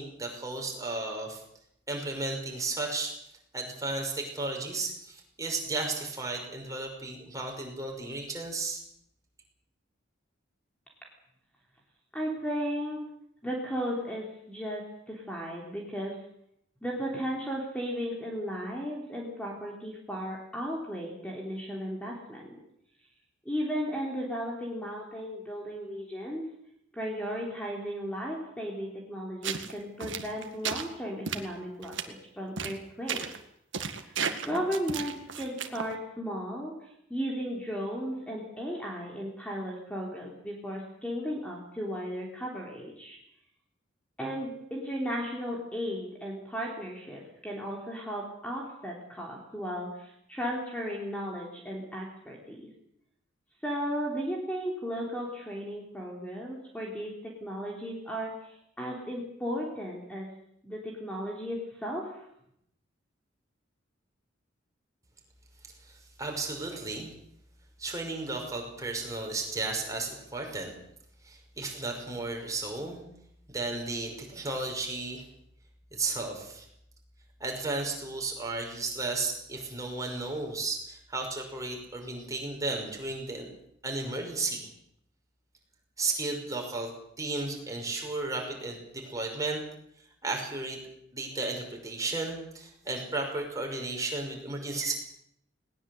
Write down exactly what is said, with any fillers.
the cost of implementing such advanced technologies is justified in developing mountain building regions? I think the cost is justified because the potential savings in lives and property far outweigh the initial investment. Even in developing mountain building regions, prioritizing life saving technologies can prevent long term economic losses from earthquakes. Governments could start small, using drones and A I in pilot programs before scaling up to wider coverage. And international aid and partnerships can also help offset costs while transferring knowledge and expertise. So, do you think local training programs for these technologies are as important as the technology itself? Absolutely. Training local personnel is just as important, if not more so, than the technology itself. Advanced tools are useless if no one knows how to operate or maintain them during the, an emergency. Skilled local teams ensure rapid en- deployment, accurate data interpretation, and proper coordination with emergency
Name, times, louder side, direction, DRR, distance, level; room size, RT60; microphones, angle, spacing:
voice 1, 0.0-1.4 1.9-3.2 3.5-8.8 65.8-67.1 67.8-70.7 71.2-73.0 73.5-75.2 75.9-76.7 77.4-83.5 83.8-84.7 86.0-86.9 87.2-89.6 90.2-90.8 91.1-94.9, right 3 dB, 15° right, 1 dB, 5.8 m, -34 dB
voice 2, 12.1-13.0 13.4-16.2 16.8-22.6 23.4-26.4 26.9-33.3 34.0-43.2 44.2-52.7 53.6-60.3 60.6-62.2, equal, 5° left, -2 dB, 3.5 m, -35 dB
sound 1, 29.4-29.7 30.0-30.9 31.3-31.4 31.8-32.0 32.6-32.8 33.1-33.4 33.7-35.9, right 6 dB, 70° right, 2.0 m, -33 dB
20.5 x 19.5 x 8.1 m, 0.73 s
head